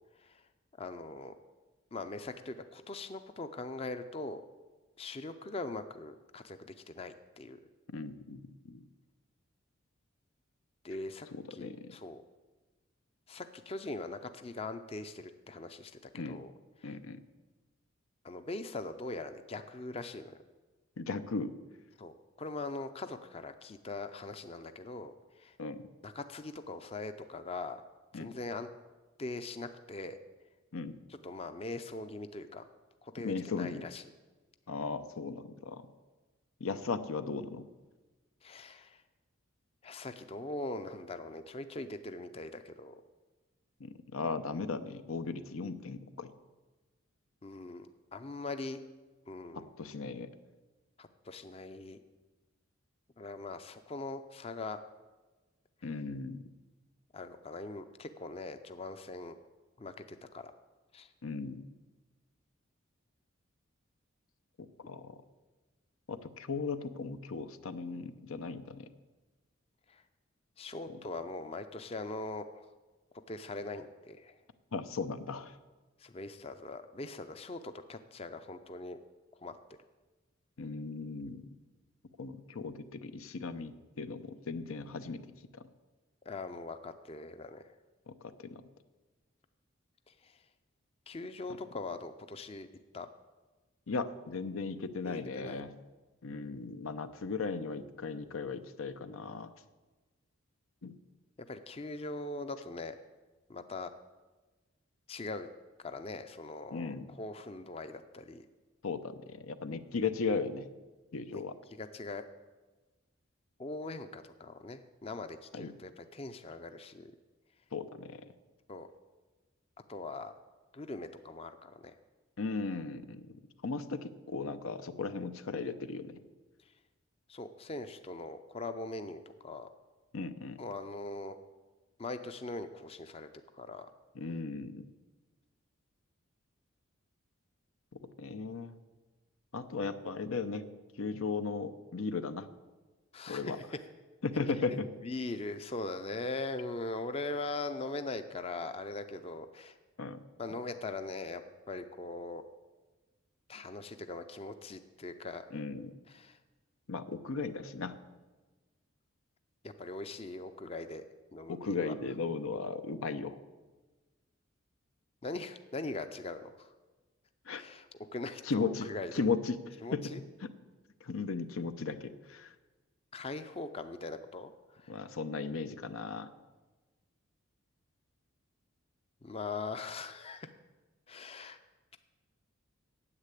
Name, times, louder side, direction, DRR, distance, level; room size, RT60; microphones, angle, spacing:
voice 1, 0.8-1.3 1.9-4.4 5.0-7.6 10.8-12.2 13.3-16.0 16.3-16.5 16.8-17.0 18.2-20.4 22.0-25.6 26.0-27.8 28.1-28.7 29.2-30.2 31.1-32.6 33.0-34.0 38.4-39.0 39.8-43.0 47.4-48.8 49.3-49.7 51.0-52.0 53.2-54.8 57.1-59.3 59.8-60.5 60.9-61.1 69.9-70.0 70.6-72.7 73.3-74.4 76.0-79.0 79.4-79.5 86.3-87.6 90.2-90.3 91.1-92.7 92.9-93.1 95.0-95.6 101.5-103.0 103.5-103.9 105.1-105.5 105.8-108.5 111.3-111.4 111.8-112.2 113.6-117.1 118.7-118.9 119.9-120.3 120.7-122.0 127.3-129.7 130.6-131.4 132.0-133.3 133.6-133.9 143.1-143.5 144.7-149.8 150.4-151.4 151.7-152.4 153.5-155.4 156.1-156.4 159.6-161.0 161.3-161.9 165.2-166.7 167.5-167.9 168.1-169.1 169.8-170.2 173.1-174.9 179.2-180.5 181.1-181.6, left 2 dB, 30° left, 10 dB, 0.5 m, -41 dB
voice 2, 7.9-8.8 11.3-11.9 16.1-16.4 16.8-17.2 21.0-21.5 25.6-25.8 28.1-28.3 30.7-31.0 33.2-33.9 34.7-35.8 36.6-37.6 43.8-46.3 49.8-50.3 55.8-56.4 61.2-61.7 64.8-65.1 66.1-68.9 70.9-71.0 74.7-75.5 80.6-81.5 82.2-85.3 85.5-85.6 88.1-88.2 88.4-88.6 93.9-95.7 96.2-99.5 100.8-101.0 106.7-107.1 108.8-110.7 111.1-111.5 115.5-115.7 117.7-118.2 122.4-123.3 123.6-126.2 130.1-130.6 134.2-134.8 138.2-138.7 139.5-140.6 141.0-142.5 143.3-143.6 144.2-144.9 150.0-150.2 155.5-155.9 156.9-157.9 161.5-163.4 167.5-167.6 168.4-170.5 171.0-172.5 174.9-176.3, left 4 dB, 85° left, 11 dB, 0.7 m, -36 dB
9.8 x 8.3 x 8.3 m, 1.2 s
head